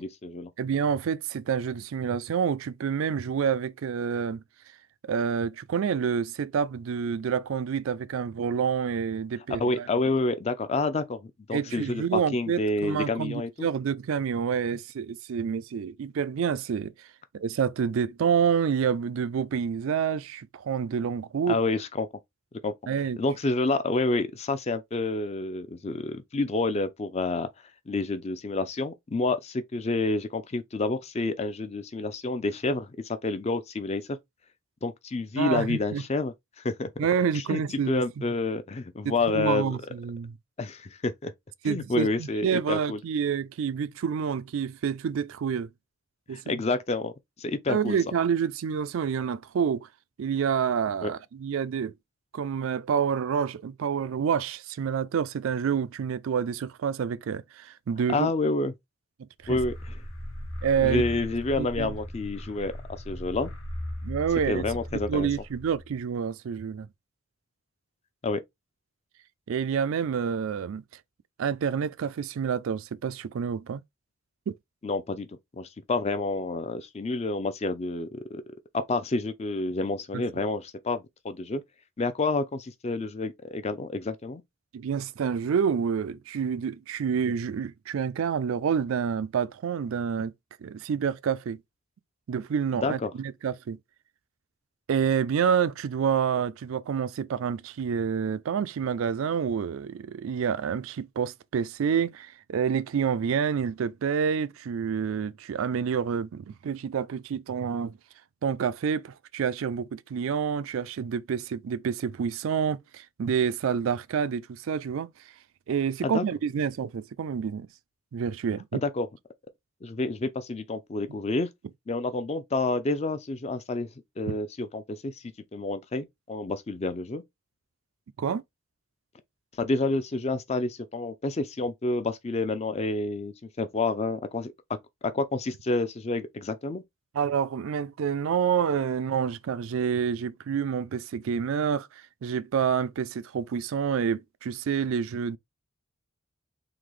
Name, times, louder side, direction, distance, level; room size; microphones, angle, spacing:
voice 1, 0.0-0.5 9.6-13.7 21.5-22.1 22.6-22.7 23.2-27.5 27.9-34.0 34.8-37.1 37.3-39.8 40.6-41.3 41.6-43.0 46.3-47.1 47.4-48.0 51.0-51.1 58.1-58.7 59.5-60.0 60.8-62.7 63.1-63.5 64.5-65.3 68.2-68.4 74.8-75.3 75.5-78.4 78.7-81.6 82.0-84.4 92.8-93.1 116.0-116.2 118.7-119.1 119.8-121.5 121.9-123.9 124.2-125.2 125.5-127.2 129.6-134.5 135.1-136.8, left 2 dB, 30° left, 0.4 m, -29 dB
voice 2, 0.6-4.4 5.0-9.9 11.5-17.1 17.3-21.6 22.9-23.2 35.4-36.0 37.0-38.0 39.1-40.4 41.6-45.7 46.3-46.6 47.7-49.9 50.2-51.9 52.3-58.3 59.4-59.6 60.6-61.0 61.6-62.0 64.0-64.6 65.1-66.9 69.5-70.8 71.4-73.8 74.5-74.6 80.1-80.2 84.7-90.3 90.6-91.6 92.3-93.8 94.9-107.9 108.4-115.1 115.7-117.7 118.1-118.8 124.3-124.4 128.2-128.4 137.1-145.4, right 7 dB, 80° right, 0.4 m, -28 dB
sound 1, 59.4-66.0, equal, 80° left, 1.4 m, -37 dB
3.8 x 2.7 x 3.1 m
head